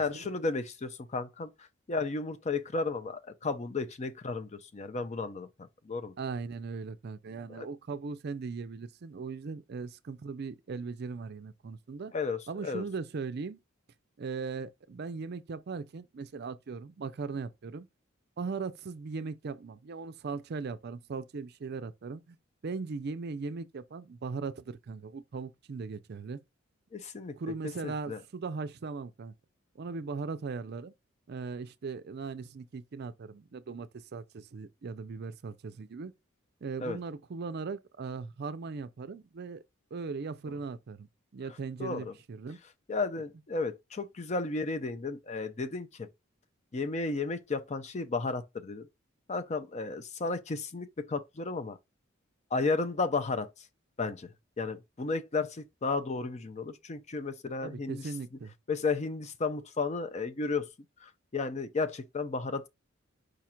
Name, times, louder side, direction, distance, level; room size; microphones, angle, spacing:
voice 1, 0.0-6.1 7.5-7.7 12.1-12.8 26.9-27.4 27.8-28.2 36.8-37.0 40.5-40.6 41.8-42.1 42.9-46.1 46.7-48.9 49.3-51.8 52.5-53.7 54.0-58.1 58.7-60.7 61.0-62.7, left 3 dB, 35° left, 0.5 m, -33 dB
voice 2, 6.2-12.1 12.5-13.6 14.2-17.9 18.4-22.4 22.6-26.4 27.4-29.3 29.8-30.9 31.3-36.1 36.6-39.6 39.9-42.6 57.6-58.5, right 4 dB, 50° right, 0.4 m, -39 dB
5.0 x 2.4 x 4.3 m
head